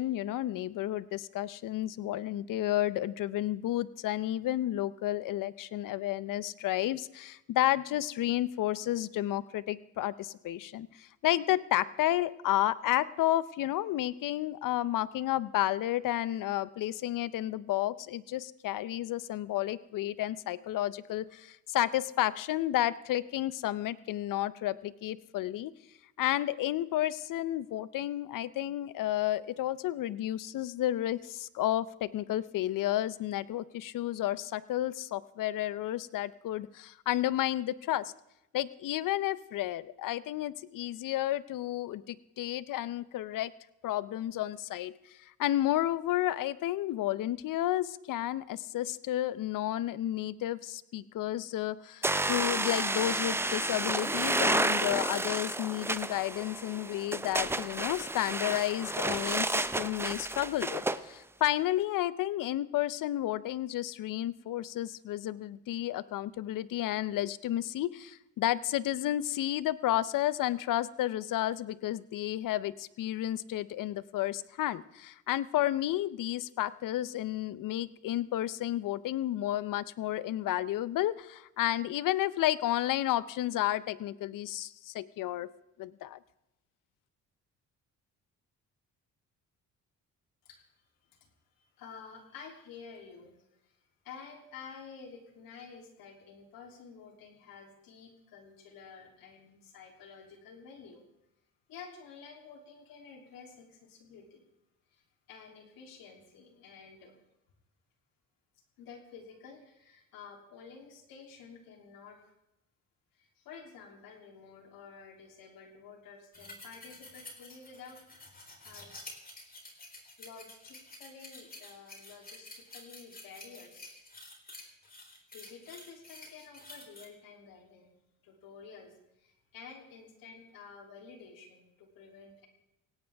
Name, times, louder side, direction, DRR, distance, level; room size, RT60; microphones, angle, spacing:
voice 1, 0.0-25.7 26.2-38.0 38.5-43.5 43.8-44.9 45.4-85.5 85.8-86.2, left 14 dB, 70° left, 18 dB, 0.7 m, -31 dB
sound 1, 52.0-61.0, right 2 dB, 5° right, 0.6 m, -31 dB
voice 2, 91.6-101.0 101.7-104.4 104.9-107.2 108.8-112.3 113.1-118.9 120.2-123.9 124.9-127.9 128.2-132.5, left 5 dB, 85° left, 2 dB, 3.1 m, -51 dB
sound 2, 116.3-127.1, left 2 dB, 25° left, 3.9 m, -50 dB
17.5 x 17.0 x 3.5 m, 0.86 s
cardioid pair, 85°, 33 cm